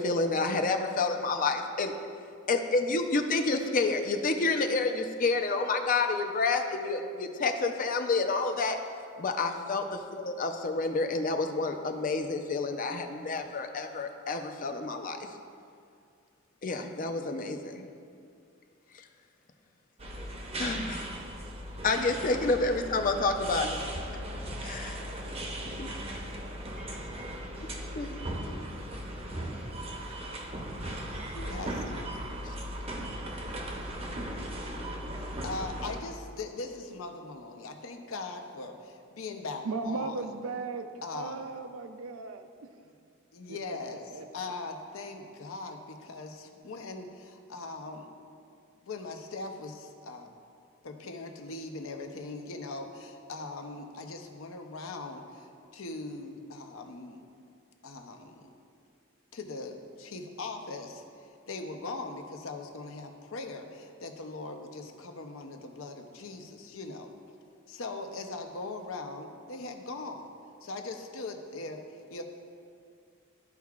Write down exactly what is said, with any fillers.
feeling that I had ever felt in my life. And and, and you, you think you're scared. You think you're in the air, you're scared, and oh my God, and your breath, and you're, you're texting family and all of that. But I felt the feeling of surrender, and that was one amazing feeling that I had never, ever, ever felt in my life. Yeah, that was amazing. I get taken up every time I talk about it. Being back my on. Mama's back. Uh, oh my God. Yes, uh, thank God, because when um, when my staff was uh, preparing to leave and everything, you know, um, I just went around to um, um, to the chief office. They were gone because I was going to have prayer that the Lord would just cover them under the blood of Jesus, you know. So as I go around, they had gone. So I just stood there. You know,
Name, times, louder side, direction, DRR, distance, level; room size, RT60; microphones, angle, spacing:
voice 1, 0.0-1.9 2.5-8.8 9.2-15.3 16.6-17.9 20.6-21.1 21.8-23.8 24.6-25.0 25.8-25.9 28.0-28.2 28.5-28.6 31.3-31.5 32.4-32.5, left 3 dB, 40° left, 5 dB, 0.5 m, -29 dB
sound 1, 20.0-36.0, right 1 dB, 30° right, 0.6 m, -37 dB
voice 2, 31.5-31.9 35.4-40.3 41.0-41.5 43.3-48.1 48.8-50.3 50.8-57.2 57.8-58.4 59.3-67.1 67.7-70.3 70.6-72.2, left 3 dB, 80° left, 5 dB, 0.7 m, -40 dB
voice 3, 39.6-40.9 41.1-42.5 43.5-44.2, right 4 dB, 90° right, 7 dB, 0.5 m, -36 dB
13.0 x 4.6 x 2.4 m, 2.3 s
head